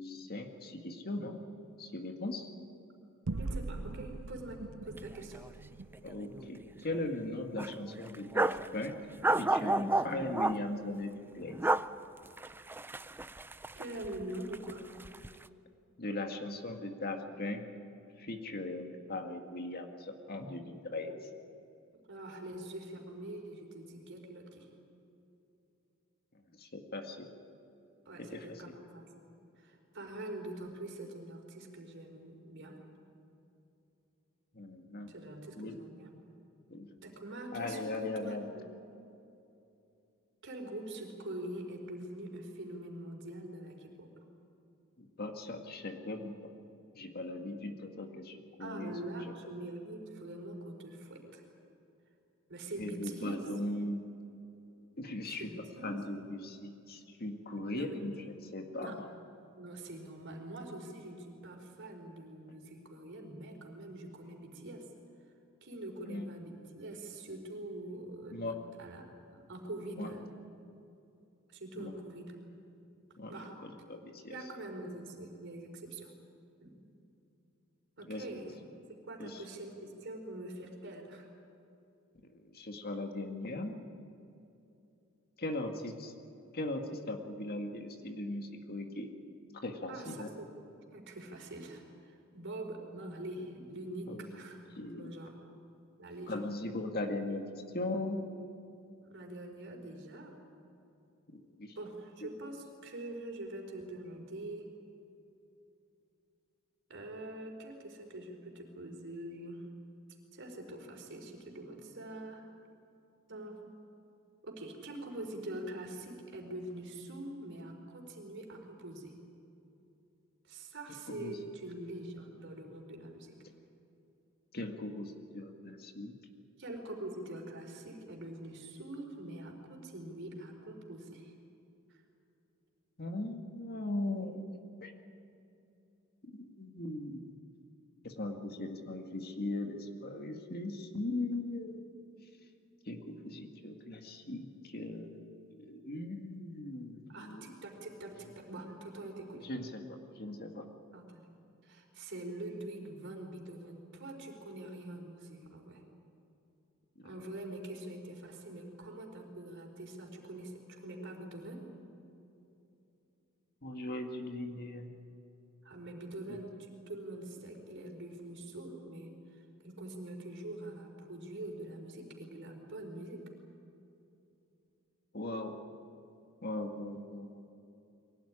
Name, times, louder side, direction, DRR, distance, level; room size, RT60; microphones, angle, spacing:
voice 1, 0.0-1.4 1.8-2.5 6.0-9.0 9.4-11.6 16.0-17.6 18.2-21.2 26.6-27.3 28.2-28.4 34.6-35.1 35.5-35.8 36.7-36.9 37.5-38.5 45.2-46.3 47.0-48.9 52.8-54.0 55.0-55.5 55.8-59.0 66.1-66.3 68.3-68.6 70.0-70.1 71.8-71.9 73.2-73.3 73.9-74.2 78.0-78.2 79.2-79.4 82.5-83.8 85.4-86.1 86.5-89.1 89.6-90.3 94.1-94.2 94.8-95.1 96.3-98.2 101.3-101.8 121.1-121.4 124.5-126.1 133.0-134.4 134.8-134.9 136.3-137.3 138.0-141.8 142.9-147.4 149.3-150.6 163.6-164.9 175.1-175.6 176.4-177.5, left 2 dB, 50° left, 4 dB, 1.9 m, -39 dB
sound 1, 3.3-8.1, right 3 dB, 85° right, 0.8 m, -42 dB
voice 2, 3.4-5.4 13.8-14.9 21.9-24.7 28.0-29.3 29.6-32.8 35.1-36.1 37.0-38.7 40.4-44.1 48.6-51.4 52.5-53.4 55.2-56.0 57.7-58.1 58.8-59.0 59.6-64.9 65.6-70.3 71.5-72.4 73.3-73.6 74.3-76.1 76.6-76.8 78.0-78.6 79.1-81.3 89.9-90.5 90.9-95.4 96.0-96.5 99.0-100.4 101.7-104.7 106.9-109.6 110.3-112.4 113.3-113.7 114.4-119.2 120.4-123.4 126.6-131.3 131.9-132.0 147.1-149.5 150.9-151.3 151.6-155.8 157.0-161.7 165.6-173.3, right 1 dB, 60° right, 2 dB, 4.6 m, -44 dB
sound 2, 4.9-5.1 5.3-5.5 5.9-6.6 6.9-7.0 7.6-8.7 9.2-10.6 11.4-11.8 12.3-14.2 14.5-15.3, right 2 dB, 10° right, 0.5 m, -31 dB
23.5 x 18.0 x 10.0 m, 2.8 s
head